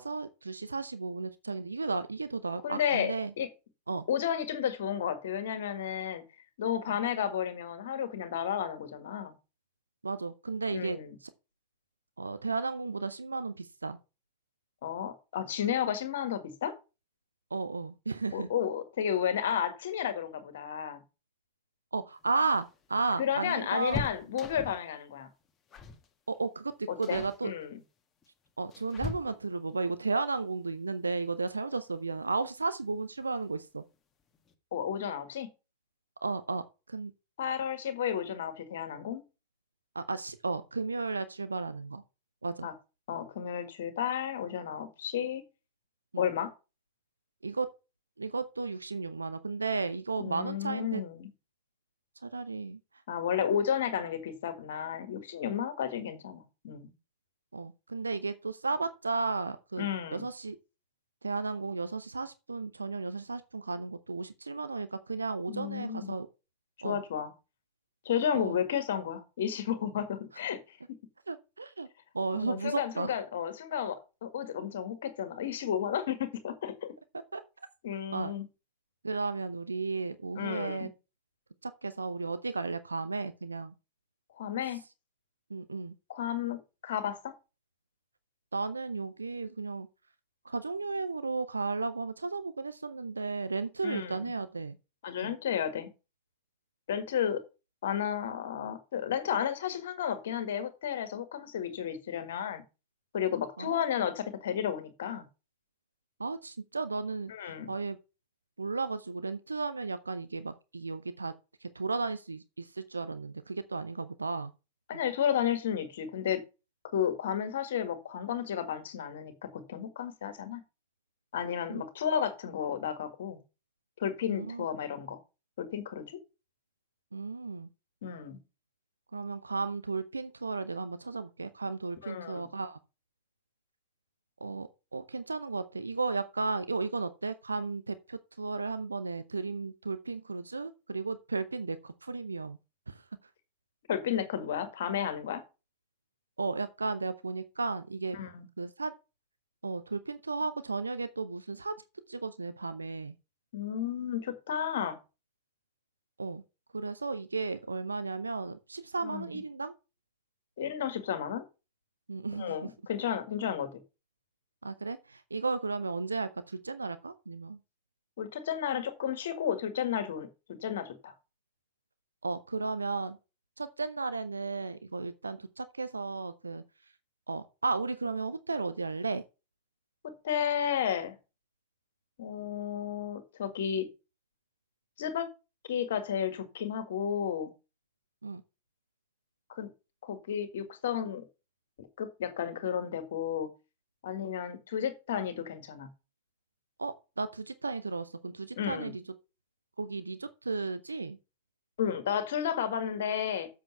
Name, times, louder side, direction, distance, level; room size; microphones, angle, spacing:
voice 1, 0.0-3.3 3.9-4.1 6.9-7.0 10.0-11.3 12.2-14.0 17.5-18.5 21.9-24.0 26.3-27.5 28.6-33.8 36.2-37.1 39.9-42.0 42.4-42.7 46.1-46.3 47.4-47.7 48.2-51.0 52.2-52.8 57.5-60.6 61.2-66.3 66.8-67.0 68.3-68.6 71.3-71.9 72.1-73.2 77.3-77.4 78.1-78.3 79.0-80.9 81.6-83.7 85.5-85.9 88.5-89.9 90.4-94.8 95.2-95.3 103.6-103.8 106.2-108.0 108.6-111.3 111.6-114.5 121.7-121.8 124.3-124.7 127.1-127.7 129.1-132.8 134.4-142.6 142.9-143.0 146.4-148.2 148.6-148.9 149.6-151.7 152.1-153.2 156.2-156.4 156.7-159.7 162.1-162.7 164.6-167.6 172.2-173.2 173.6-176.6 177.3-179.2 188.2-188.4 196.8-199.0 199.8-201.2, right 3 dB, 80° right, 0.6 m, -34 dB
voice 2, 2.6-3.5 4.1-6.2 6.6-9.3 10.7-11.2 14.8-16.7 18.3-21.0 23.2-25.3 26.9-27.8 34.7-35.5 37.4-39.2 42.6-42.7 43.1-45.4 46.2-46.5 50.2-51.3 53.1-56.9 59.8-60.2 65.5-66.2 66.8-67.3 68.0-70.6 70.9-71.0 72.3-76.9 77.8-78.5 80.3-80.9 84.4-84.8 86.1-87.3 93.8-94.3 95.0-95.9 96.9-97.4 97.8-102.6 103.1-105.2 107.3-107.7 114.9-116.4 116.9-120.6 121.3-123.4 124.0-125.2 125.6-126.0 128.0-128.4 132.0-132.5 143.9-145.4 148.1-148.5 153.5-155.0 159.0-159.4 160.6-161.4 162.4-163.7 168.2-170.3 170.6-171.1 180.2-181.2 182.2-183.9 185.0-185.3 185.7-187.5 189.5-189.7 190.0-191.2 191.8-193.5 194.0-195.9 198.6-198.9 201.8-203.5, left 9 dB, 60° left, 1.7 m, -32 dB
sound 1, 22.2-24.9 25.7-26.1 26.3-26.6 27.0-27.4 28.2-29.7 31.4-31.5 31.9-32.0 33.2-33.6 33.9-34.0 34.3-34.5, left 4 dB, 25° left, 1.5 m, -41 dB
7.7 x 6.8 x 5.6 m
figure-of-eight pair, 90°, 0 cm